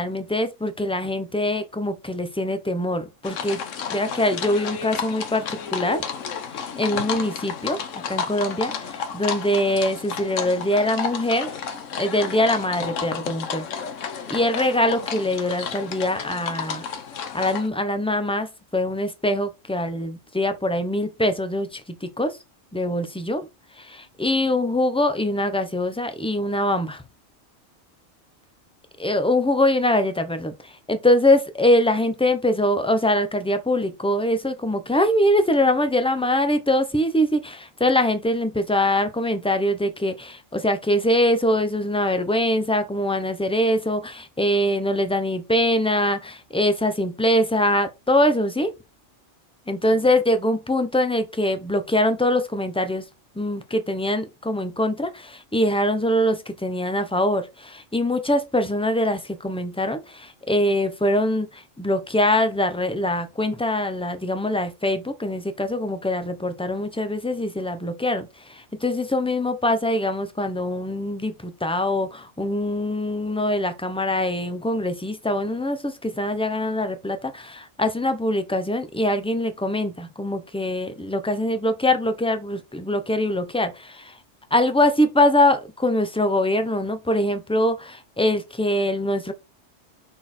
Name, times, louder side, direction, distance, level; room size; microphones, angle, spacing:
voice 1, 0.0-3.6 3.9-6.0 6.5-7.8 8.1-11.5 12.0-13.7 14.0-16.9 17.3-22.4 22.7-23.5 23.8-27.0 29.0-30.5 30.9-48.7 49.7-53.0 53.4-84.2 84.5-89.3, left 1 dB, 5° left, 0.8 m, -23 dB
sound 1, 3.2-17.7, left 6 dB, 80° left, 1.3 m, -32 dB
5.8 x 4.3 x 4.3 m
omnidirectional pair, 1.3 m